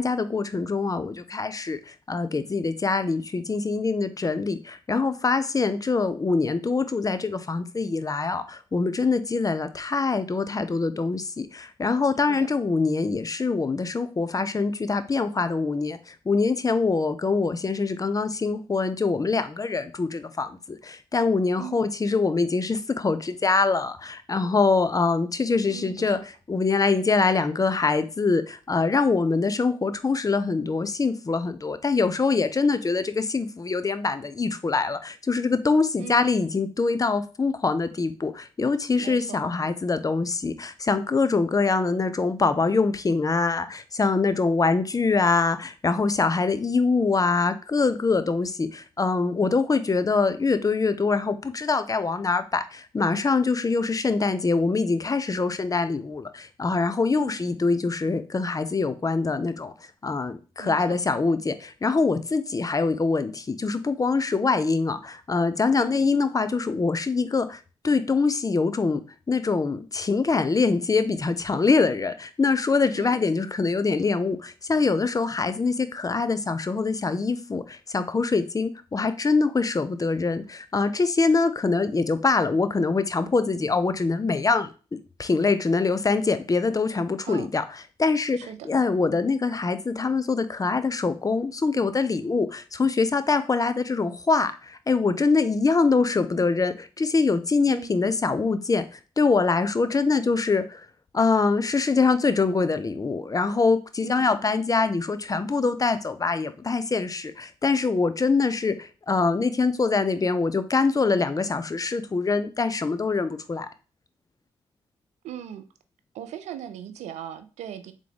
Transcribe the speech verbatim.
家的过程中啊，我就开始呃给自己的家里去进行一定的整理，然后发现这五年多住在这个房子以来啊，我们真的积累了太多太多的东西。然后当然这五年也是我们的生活发生巨大变化的五年。五年前我跟我先生是刚刚新婚，就我们两个人住这个房子，但五年后其实我们已经是四口之家了。然后嗯，确确实实这五年来迎接来两个孩子，呃，让我们的生活充实了很多，幸福了很多。但有时候也真的觉得这个幸福有点满的溢出来了，就是这个东西家里已经堆到疯狂的地步，尤其是小孩子的东西，像各种各样的那种宝宝用品啊，像那种玩具啊，然后小孩的衣物啊，各个东西，嗯，我都会觉得越堆越多，然后不知道该往哪儿摆。马上就是又是圣诞节，我们已经开始收圣诞礼物了啊，然后又是一堆就是跟孩子有关的那种呃可爱的小物件。然后我自己还有一个问题，就是不光是外因啊，呃，讲讲内因的话，就是我是一个对东西有种那种情感链接比较强烈的人，那说的直白点就是可能有点恋物。像有的时候孩子那些可爱的小时候的小衣服、小口水巾，我还真的会舍不得扔啊、呃。这些呢可能也就罢了，我可能会强迫自己哦，我只能每样品类只能留三件，别的都全部处理掉。但是呃，我的那个孩子他们做的可爱的手工，送给我的礼物，从学校带回来的这种画，哎，我真的一样都舍不得扔。这些有纪念品的小物件对我来说真的就是嗯，是世界上最珍贵的礼物。然后即将要搬家，你说全部都带走吧也不太现实，但是我真的是呃那天坐在那边，我就干坐了两个小时，试图扔，但什么都扔不出来。嗯，我非常的理解啊，对，的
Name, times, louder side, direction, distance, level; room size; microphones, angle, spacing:
voice 1, 0.0-26.2 26.5-59.7 60.0-69.0 69.3-84.7 85.2-87.6 88.0-88.4 88.6-100.9 101.1-113.7, left 4 dB, 30° left, 0.6 m, -24 dB
voice 2, 25.7-26.2 36.0-36.2 39.0-39.4 57.1-57.3 60.6-60.9 65.8-66.0 72.9-73.1 87.3-87.5 88.4-88.6 97.7-97.9 104.0-104.3 115.2-115.6 116.1-117.9, right 10 dB, 80° right, 0.5 m, -38 dB
3.6 x 3.6 x 3.4 m
supercardioid pair, 40°, 11 cm